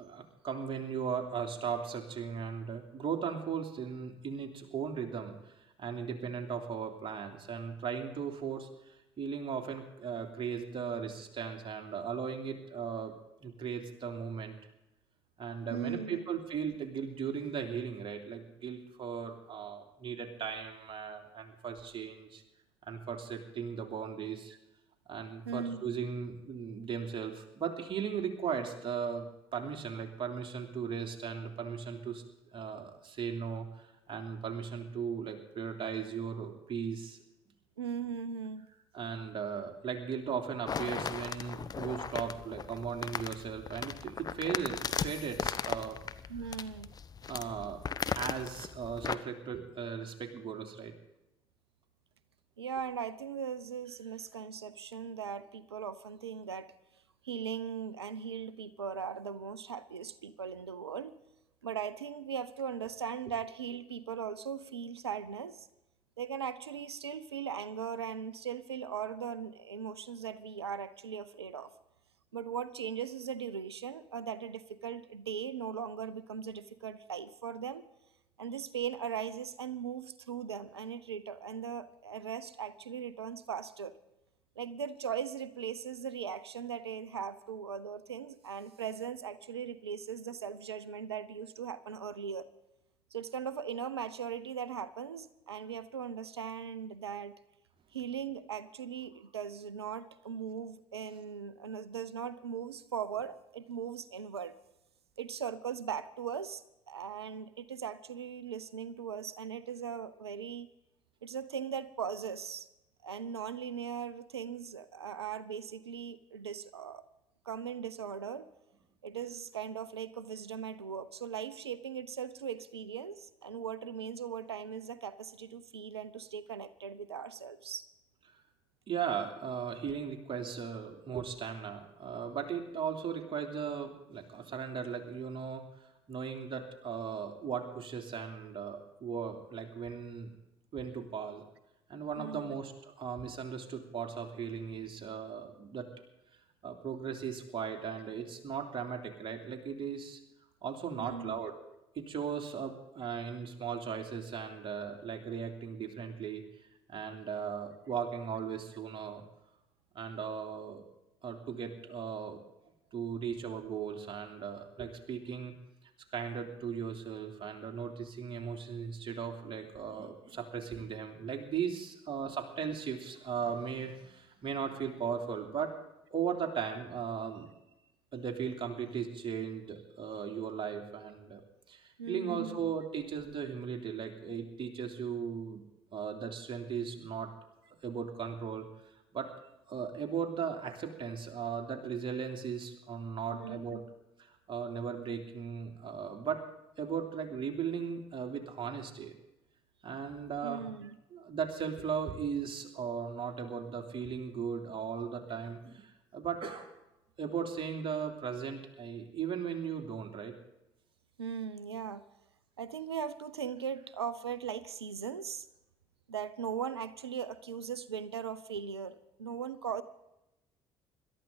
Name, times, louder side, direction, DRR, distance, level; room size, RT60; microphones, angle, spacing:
voice 1, 0.0-13.1 13.4-14.6 15.4-22.4 22.8-24.5 25.1-29.3 29.5-32.2 32.5-37.2 38.9-46.0 46.5-46.6 47.3-47.8 48.1-50.9 128.9-140.3 140.7-141.5 141.9-145.9 146.6-150.2 150.6-151.6 151.9-156.4 156.9-159.2 159.9-160.8 161.2-162.4 162.9-165.5 166.1-175.7 176.1-177.5 178.1-181.4 181.7-185.6 185.9-187.3 187.8-188.7 189.1-189.3 189.7-193.8 194.2-196.4 196.8-199.1 199.8-200.6 201.1-206.7 207.2-210.3, right 7 dB, 40° right, 3 dB, 3.1 m, -37 dB
voice 2, 15.7-16.3 25.5-25.9 37.8-38.7 46.3-46.9 52.6-56.7 57.2-61.1 61.6-65.7 66.2-71.7 72.3-77.8 78.4-83.9 84.6-92.5 93.1-97.3 97.9-104.5 105.2-110.7 111.2-112.7 113.0-117.0 117.5-118.5 119.0-127.9 142.2-142.6 151.0-151.3 182.0-182.6 193.3-193.8 200.4-200.9 211.2-212.0 212.6-215.5 216.1-219.8, right 7 dB, 85° right, 17 dB, 0.6 m, -39 dB
sound 1, 40.7-49.2, left 6 dB, 30° left, 0.9 m, -37 dB
26.0 x 13.0 x 4.0 m, 0.89 s
figure-of-eight pair, 50°, 13 cm